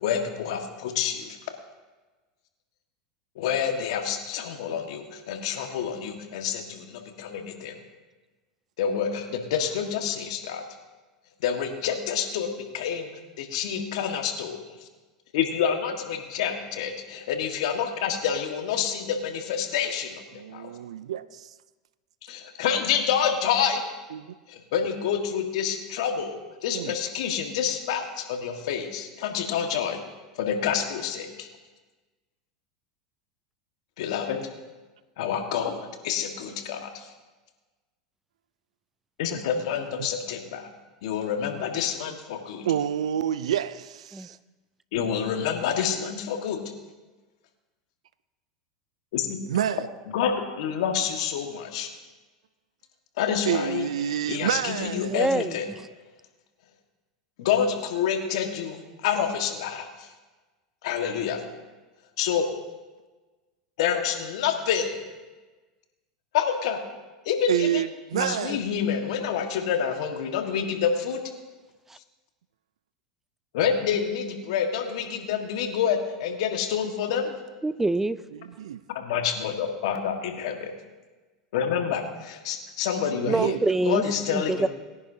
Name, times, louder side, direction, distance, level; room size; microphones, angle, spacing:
voice 1, 0.0-1.4 3.3-7.8 8.8-10.6 11.4-12.5 12.7-13.1 13.4-14.9 15.3-20.3 20.5-20.7 22.2-23.8 24.5-30.0 30.4-31.5 34.0-34.4 35.2-37.1 39.2-40.7 41.0-42.7 44.9-46.6 49.1-49.4 50.1-51.9 53.2-55.7 57.4-60.1 60.8-61.4 62.2-62.5 63.8-65.0 66.3-66.8 67.2-67.9 68.2-71.2 73.5-77.4 78.9-80.7 81.5-83.6 83.8-84.7, left 8 dB, 70° left, 1.6 m, -28 dB
voice 2, 20.3-21.5 24.1-24.3 26.7-26.9 39.2-39.4 42.6-44.4 49.5-49.9 53.5-55.2 67.5-68.6 78.6-78.8 83.1-83.6, right 10 dB, 85° right, 0.4 m, -28 dB
voice 3, 55.0-55.9 68.1-68.4 71.9-72.0 77.6-78.2 83.3-84.0 84.3-84.7, right 2 dB, 10° right, 0.5 m, -26 dB
20.5 x 10.5 x 2.8 m
hypercardioid pair, 100°, 3 cm